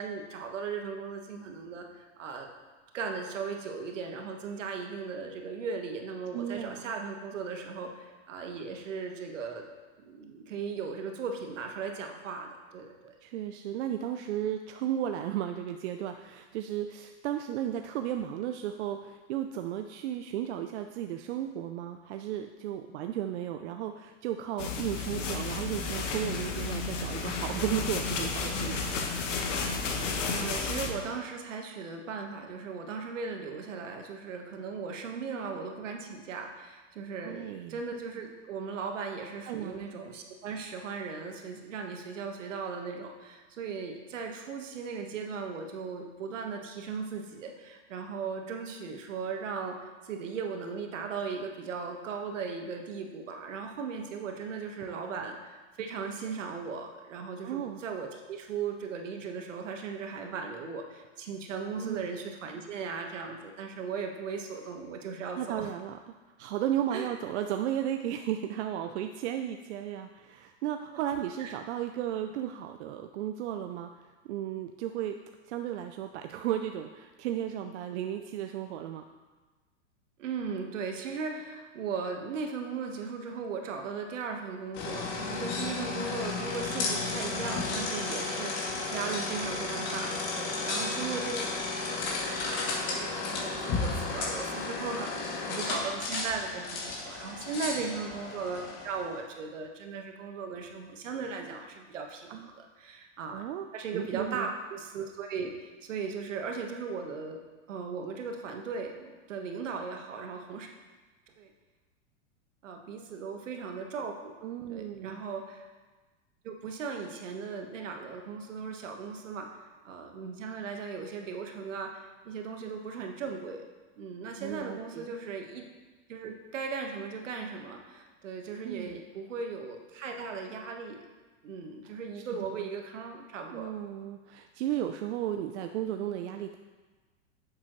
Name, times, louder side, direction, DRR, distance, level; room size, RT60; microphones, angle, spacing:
voice 1, 0.0-2.5 2.9-9.6 10.1-13.1 30.2-65.7 66.9-67.1 71.4-71.5 80.2-91.5 92.1-103.5 103.7-107.4 107.7-110.7 111.4-111.5 112.6-114.3 114.7-115.7 116.4-119.5 119.8-123.6 124.0-125.7 126.1-131.1 131.4-133.7, right 5 dB, 85° right, 3 dB, 1.5 m, -37 dB
voice 2, 6.3-6.9 13.2-28.8 37.2-37.8 39.5-39.9 54.8-55.0 57.4-57.8 61.8-62.1 65.4-66.0 66.4-75.2 75.5-79.0 91.0-91.3 97.7-97.8 102.3-102.5 103.3-103.7 103.9-104.5 114.4-115.2 124.4-125.1 128.6-129.0 131.8-132.0 132.5-132.7 133.5-136.6, right 11 dB, 65° right, 6 dB, 0.6 m, -34 dB
sound 1, 24.6-30.9, left 4 dB, 80° left, 1.5 m, -32 dB
sound 2, 84.7-99.2, left 3 dB, 45° left, 2.4 m, -33 dB
10.5 x 7.4 x 3.1 m, 1.3 s
supercardioid pair, 130°, 37 cm